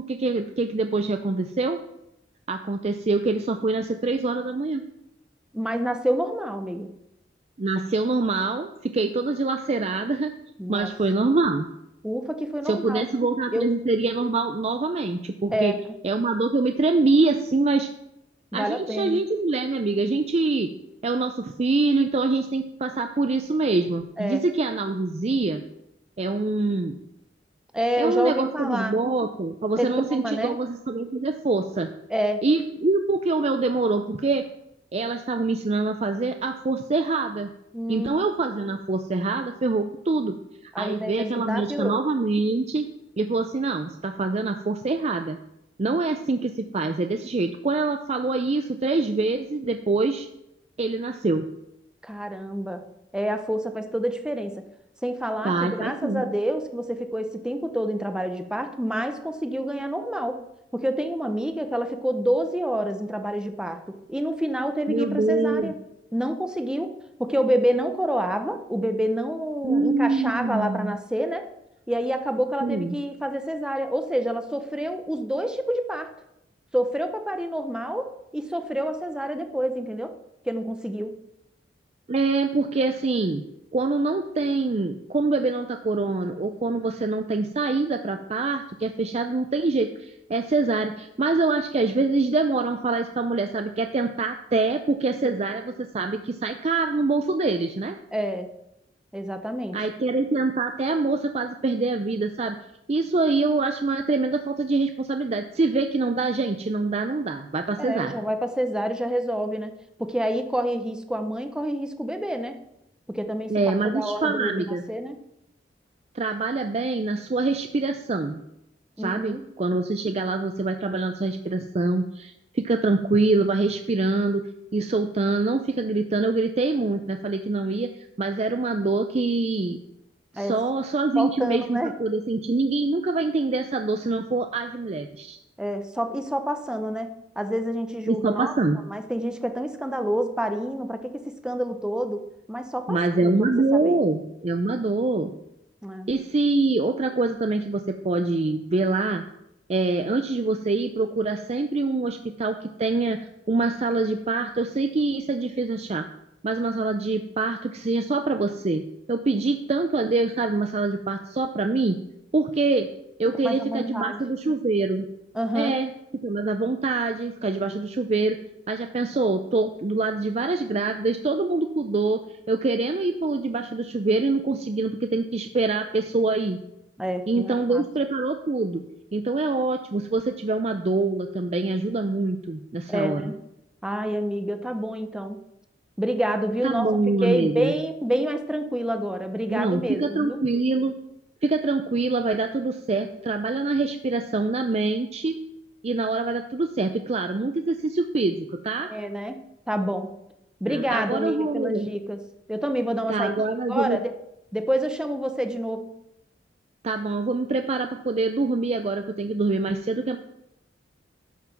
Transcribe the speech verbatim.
O que, que, que, que depois que aconteceu? Aconteceu que ele só foi nascer três horas da manhã. Mas nasceu normal, amiga. Nasceu normal, fiquei toda dilacerada, mas Nossa. foi normal. Ufa, que foi normal. Se eu pudesse voltar atrás, eu... seria normal novamente, porque é. é uma dor que eu me tremia, assim, mas a vale gente, a, a gente, mulher, minha amiga, a gente é o nosso filho, então a gente tem que passar por isso mesmo. É. Dizem que a analgesia é um... É, é um negócio falar. Bom, pra você não sentir né? como você também fazer força. É. E, e por que o meu demorou? Porque elas estavam me ensinando a fazer a força errada. Hum. Então eu fazendo a força errada, ferrou com tudo. Aí, Aí veio aquela médica novamente e falou assim, não, você tá fazendo a força errada. Não é assim que se faz, é desse jeito. Quando ela falou isso três vezes, depois ele nasceu. Caramba, é, a força faz toda a diferença. Sem falar tá, que, graças tá. a Deus, que você ficou esse tempo todo em trabalho de parto, mas conseguiu ganhar normal. Porque eu tenho uma amiga que ela ficou doze horas em trabalho de parto e no final teve que ir para cesárea. Não conseguiu, porque o bebê não coroava, o bebê não hum. encaixava lá para nascer, né? E aí acabou que ela teve que fazer cesárea. Ou seja, ela sofreu os dois tipos de parto. Sofreu para parir normal e sofreu a cesárea depois, entendeu? Porque não conseguiu. É, porque assim... Quando não tem, quando o bebê não tá coroando, ou quando você não tem saída para parto, que é fechado, não tem jeito, é cesárea. Mas eu acho que às vezes eles demoram a falar isso pra mulher, sabe? Quer tentar até, porque a cesárea você sabe que sai caro no bolso deles, né? É, exatamente. Aí querem tentar até a moça quase perder a vida, sabe? Isso aí eu acho uma tremenda falta de responsabilidade. Se vê que não dá, gente, não dá, não dá. Vai pra cesárea. É, já vai pra cesárea e já resolve, né? Porque aí corre risco a mãe, corre risco o bebê, né? Porque também se é, mas deixa eu falar, amiga, nascer, né? Trabalha bem na sua respiração, sabe? Uhum. Quando você chegar lá, você vai trabalhando na sua respiração, fica tranquilo, vai respirando e soltando, não fica gritando. Eu gritei muito, né? Falei que não ia, mas era uma dor que é, só, só a gente soltando, mesmo né? vai poder sentir. Ninguém nunca vai entender essa dor se não for as mulheres. É, só, e só passando, né? Às vezes a gente julga, nossa, mas tem gente que é tão escandaloso, parindo, pra que, que esse escândalo todo? Mas só passando. Mas é uma dor, saber. é uma dor. É. E se outra coisa também que você pode ver lá, é, antes de você ir, procurar sempre um hospital que tenha uma sala de parto. Eu sei que isso é difícil achar, mas uma sala de parto que seja só pra você. Eu pedi tanto a Deus, sabe, uma sala de parto só pra mim, porque eu queria ficar debaixo do chuveiro. Uhum. É, ficar mais à vontade, ficar debaixo do chuveiro. Aí já pensou, tô do lado de várias grávidas, todo mundo com dor, eu querendo ir por debaixo do chuveiro e não conseguindo, porque tem que esperar a pessoa ir. É, então Deus preparou tudo. Então é ótimo, se você tiver uma doula também, ajuda muito nessa é. hora. Ai, amiga, tá bom então. Obrigado, viu? Tá Nossa, bom, fiquei bem, bem mais tranquila agora. Obrigado não, mesmo. Fica tranquilo. Fica tranquila, vai dar tudo certo. Trabalha na respiração, na mente e na hora vai dar tudo certo. E claro, muito exercício físico, tá? É, né? Tá bom. Obrigada, amiga, vou... pelas dicas. Eu também vou dar uma tá, saída agora. agora. Vou... De... Depois eu chamo você de novo. Tá bom, eu vou me preparar para poder dormir agora, que eu tenho que dormir mais cedo que a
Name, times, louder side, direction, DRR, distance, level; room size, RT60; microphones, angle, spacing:
voice 1, 0.0-1.8 2.5-4.8 7.6-10.3 10.7-11.7 12.6-15.7 16.0-17.9 18.5-20.7 21.0-25.6 26.2-27.0 28.0-31.9 32.4-34.4 34.9-37.5 37.9-40.3 40.8-42.9 43.2-45.4 45.8-50.3 50.8-51.5 55.4-56.2 64.9-65.7 69.6-71.0 72.6-72.9 82.1-83.4 83.7-98.0 99.7-102.6 102.9-108.1 113.5-114.8 116.1-118.4 119.0-124.4 124.7-127.9 128.2-129.8 130.3-135.4 138.1-138.8 142.9-145.3 146.1-149.2 149.7-153.2 153.5-156.1 156.4-158.8 159.1-162.0 162.3-162.9 163.2-165.0 165.5-165.9 166.2-168.4 168.7-172.2 172.5-176.6 177.3-178.8 179.1-183.3 186.6-187.7 189.5-190.9 191.4-195.4 195.8-198.9 200.7-201.9 203.1-204.0 206.8-210.2, right 3 dB, 35° right, 7 dB, 0.5 m, -25 dB
voice 2, 5.5-6.9 10.6-10.9 12.0-13.1 13.5-13.7 15.5-15.8 18.5-19.2 24.2-24.4 27.7-29.0 29.8-30.6 32.1-32.4 37.7-38.2 40.7-42.0 52.0-52.8 53.1-54.6 55.0-60.4 60.7-65.8 66.1-66.9 67.2-71.5 71.9-76.1 76.7-80.1 80.5-81.1 95.2-95.3 98.1-98.5 99.1-99.8 107.8-109.7 110.0-112.6 113.1-113.5 113.8-115.2 119.0-119.4 130.3-130.5 131.2-131.9 135.6-138.5 138.9-142.2 142.5-144.0 145.8-146.1 163.4-164.2 165.3-165.7 177.0-177.8 182.9-183.4 183.8-185.4 186.0-190.4 198.8-199.4 199.7-200.1 200.6-202.2 202.5-203.3 203.7-204.1 204.5-205.9, equal, 5° right, 7 dB, 0.8 m, -28 dB
12.0 x 5.9 x 5.9 m, 0.85 s
head